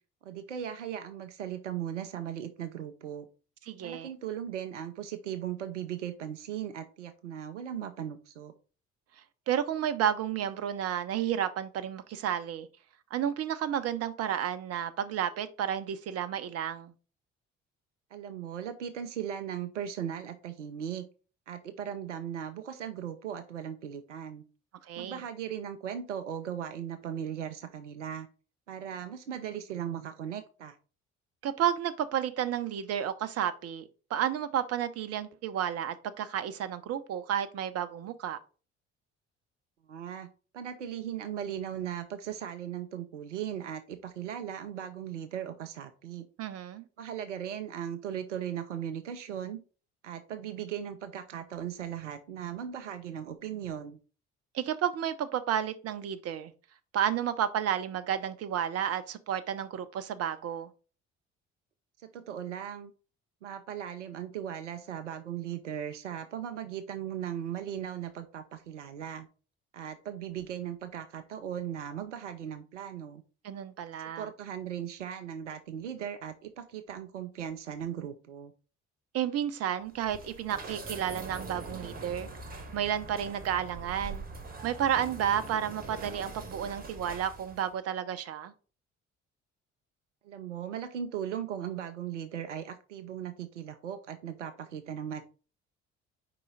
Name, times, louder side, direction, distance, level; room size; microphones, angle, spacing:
voice 1, 0.2-3.3 3.8-8.5 18.1-21.0 21.5-24.4 25.0-28.3 28.7-30.8 39.9-40.3 40.5-46.3 47.0-49.6 50.0-54.0 62.0-62.9 63.4-69.3 69.7-73.2 74.0-78.5 90.2-95.2, right 9 dB, 80° right, 0.5 m, -38 dB
voice 2, 3.7-4.1 9.5-12.7 13.1-16.9 24.8-25.2 31.4-38.4 46.4-46.9 54.5-56.5 56.9-60.7 73.4-74.3 79.1-82.3 82.7-84.2 84.6-88.5, right 9 dB, 45° right, 0.7 m, -31 dB
sound 1, 79.9-87.7, right 3 dB, 25° right, 1.3 m, -43 dB
4.9 x 3.8 x 5.3 m
figure-of-eight pair, 50°, 36 cm